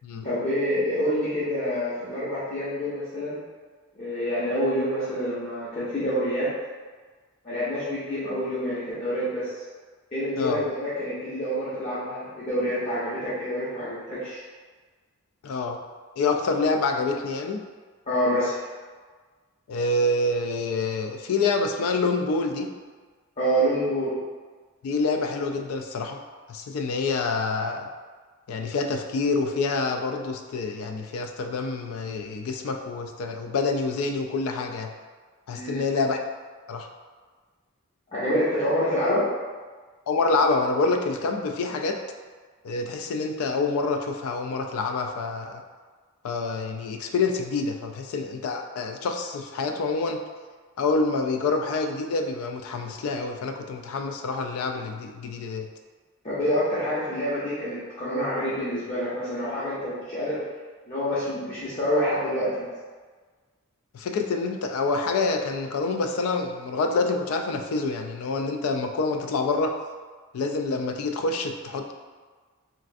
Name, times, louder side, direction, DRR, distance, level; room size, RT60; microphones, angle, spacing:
voice 1, 0.2-3.4 4.0-6.5 7.4-9.6 10.1-14.4 18.1-18.6 23.4-24.2 35.5-35.8 38.1-39.3 56.2-60.4 60.9-62.7, equal, 30° left, -11 dB, 0.6 m, -27 dB
voice 2, 15.4-15.8 16.2-17.6 19.7-22.7 24.8-26.2 26.5-27.9 28.5-34.9 35.5-36.2 36.7-36.9 40.1-42.0 42.6-45.6 46.2-50.2 50.8-55.7 63.9-69.7 70.3-71.9, left 3 dB, 75° left, 6 dB, 0.3 m, -27 dB
3.2 x 2.4 x 2.5 m, 1.4 s
head